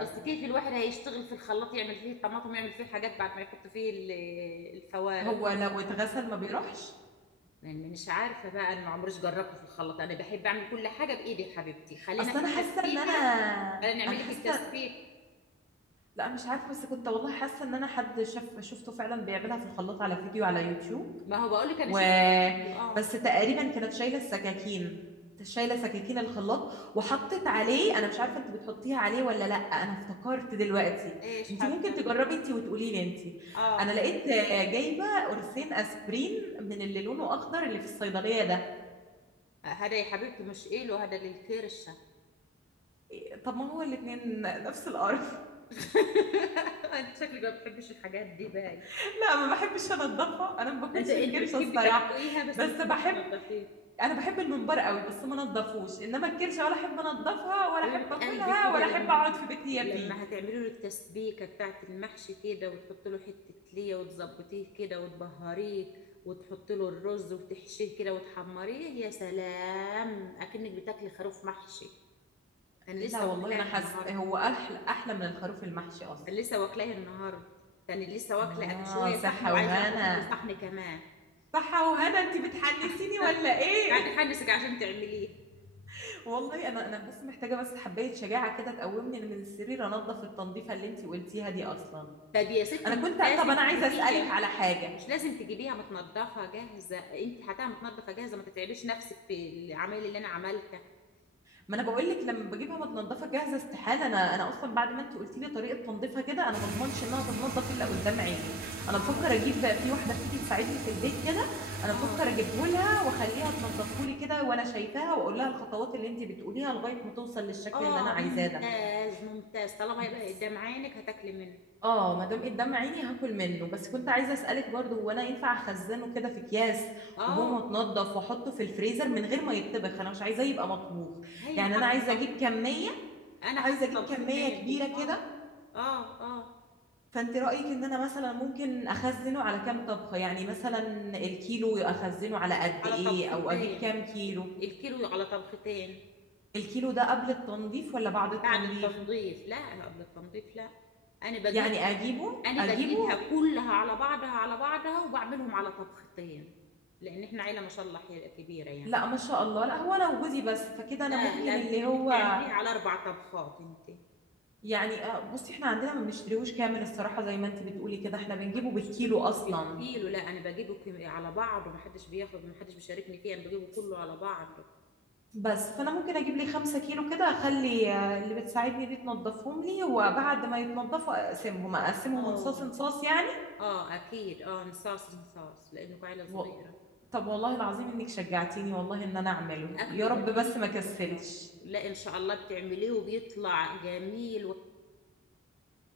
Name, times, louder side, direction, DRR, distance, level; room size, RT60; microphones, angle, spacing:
voice 1, 0.0-3.5 3.7-5.3 7.6-13.2 13.8-14.9 21.3-22.0 22.6-23.0 31.2-32.0 33.5-33.9 39.6-42.0 45.7-48.8 50.9-53.2 53.5-53.7 57.8-59.2 59.7-63.3 63.7-65.9 66.3-71.9 72.9-74.1 76.3-77.4 77.9-81.0 82.8-83.3 83.9-85.3 92.3-94.3 95.1-100.8 108.9-109.2 111.9-112.2 117.7-121.6 127.2-127.7 131.4-132.2 133.4-135.2 135.7-136.5 142.8-143.8 144.6-146.0 148.4-150.7 151.2-151.7 152.4-156.5 157.0-158.9 161.1-164.0 168.5-168.6 169.0-169.1 169.5-174.6 182.1-182.7 183.6-186.5 189.7-191.2 191.6-194.5, left 6 dB, 55° left, 9 dB, 0.3 m, -35 dB
voice 2, 5.2-6.9 12.2-14.6 16.2-21.1 21.9-25.0 25.4-30.0 30.2-33.1 33.4-38.6 43.1-45.3 48.8-51.0 51.3-52.0 52.6-53.2 54.0-60.1 73.0-76.2 78.4-80.3 81.5-84.0 85.9-92.1 92.8-94.9 101.7-118.6 121.8-133.0 133.6-135.2 137.1-144.5 146.5-148.9 151.5-153.1 158.8-162.4 164.6-169.8 175.3-183.3 186.3-186.5 187.1-191.5, right 1 dB, 15° right, 2 dB, 0.9 m, -31 dB
sound 1, 106.5-114.1, right 3 dB, 50° right, 0.7 m, -37 dB
17.0 x 10.5 x 2.4 m, 1.4 s
head